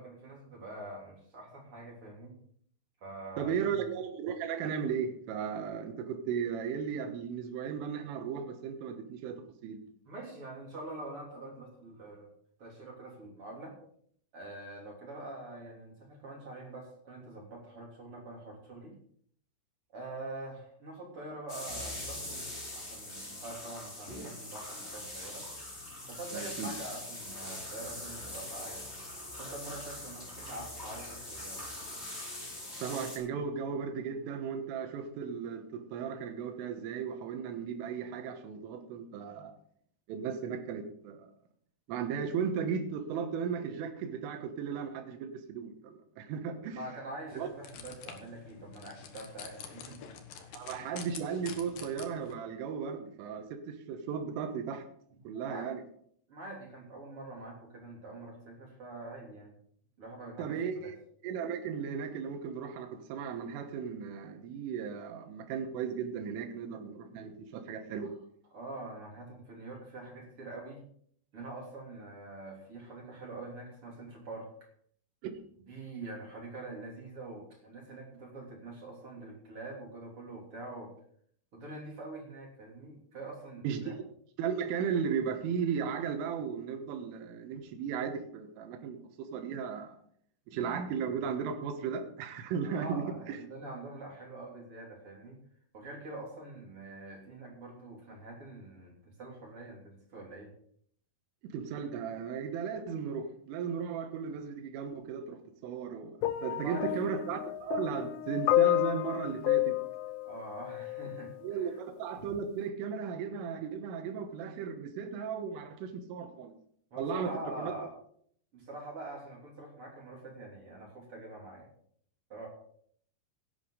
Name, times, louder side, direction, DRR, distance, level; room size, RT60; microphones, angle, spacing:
voice 1, 0.0-2.4 3.0-3.8 10.1-12.3 12.6-13.8 14.3-19.0 19.9-25.5 26.1-28.9 29.3-31.7 46.7-50.0 50.5-50.6 55.4-55.7 56.3-59.5 60.0-60.9 68.0-68.1 68.5-70.8 71.3-74.5 75.7-80.9 81.5-84.0 92.6-95.4 95.7-100.5 106.5-107.0 110.2-111.8 116.9-117.9 118.5-121.7 122.3-122.5, right 2 dB, 30° right, -1 dB, 3.5 m, -45 dB
voice 2, 3.4-9.4 9.6-9.8 26.3-26.8 32.8-39.5 40.1-41.3 41.9-46.8 47.4-47.5 50.5-54.8 55.3-55.8 60.4-61.0 61.2-68.1 75.2-75.4 83.6-84.0 84.4-90.0 90.5-93.4 101.4-109.8 111.4-116.5 117.0-117.7, right 7 dB, 90° right, 6 dB, 3.9 m, -36 dB
sound 1, 21.5-33.2, left 1 dB, 15° left, 3.3 m, -42 dB
sound 2, 47.3-52.3, left 7 dB, 65° left, 2.6 m, -48 dB
sound 3, 106.2-111.3 112.2-112.4, left 16 dB, 85° left, 2.4 m, -30 dB
17.0 x 10.5 x 4.0 m, 0.63 s
omnidirectional pair, 5.6 m